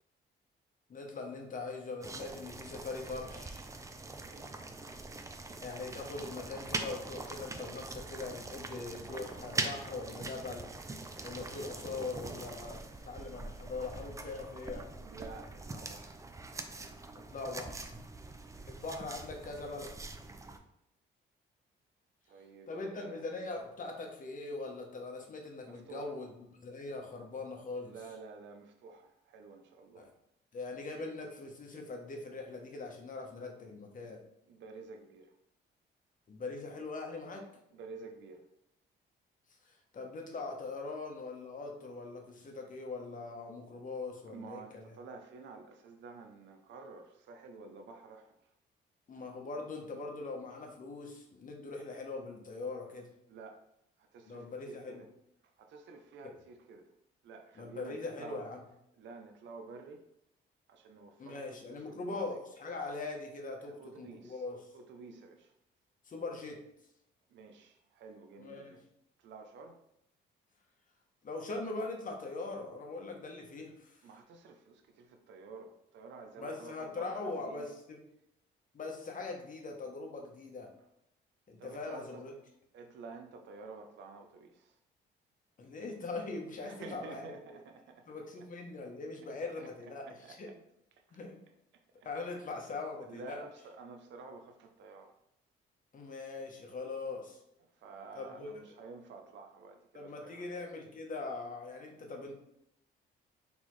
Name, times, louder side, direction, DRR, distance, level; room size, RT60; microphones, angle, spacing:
voice 1, 0.9-3.7 5.6-10.6 11.2-12.8 13.1-14.9 17.1-17.8 18.7-19.9 22.7-27.9 30.0-30.1 30.5-34.2 36.3-37.4 39.6-45.0 49.1-53.1 54.3-55.0 56.2-56.3 57.6-58.6 61.2-64.7 66.0-66.6 68.4-68.8 71.2-74.1 76.4-78.0 78.7-80.7 81.5-82.3 85.6-87.6 88.1-90.5 91.1-91.4 92.0-93.4 95.9-97.4 98.1-98.8 99.9-102.4, left 3 dB, 40° left, 2 dB, 1.0 m, -41 dB
sound 1, 2.0-20.6, right 2 dB, 15° right, 0.4 m, -43 dB
voice 2, 4.2-4.6 15.0-16.3 22.3-23.2 25.7-26.2 27.8-30.1 34.1-34.2 34.5-35.3 37.7-38.4 44.3-48.5 53.3-53.6 54.0-55.1 55.6-56.9 57.2-58.5 59.0-60.0 60.7-62.4 63.6-64.4 64.7-65.5 67.3-68.8 69.2-69.8 74.0-77.7 81.6-82.2 82.7-84.8 86.6-88.1 89.4-90.5 91.1-91.2 91.7-91.8 93.1-95.1 97.7-100.5, right 4 dB, 65° right, 5 dB, 0.5 m, -50 dB
4.0 x 3.5 x 3.1 m, 0.78 s
cardioid pair, 90°, 20 cm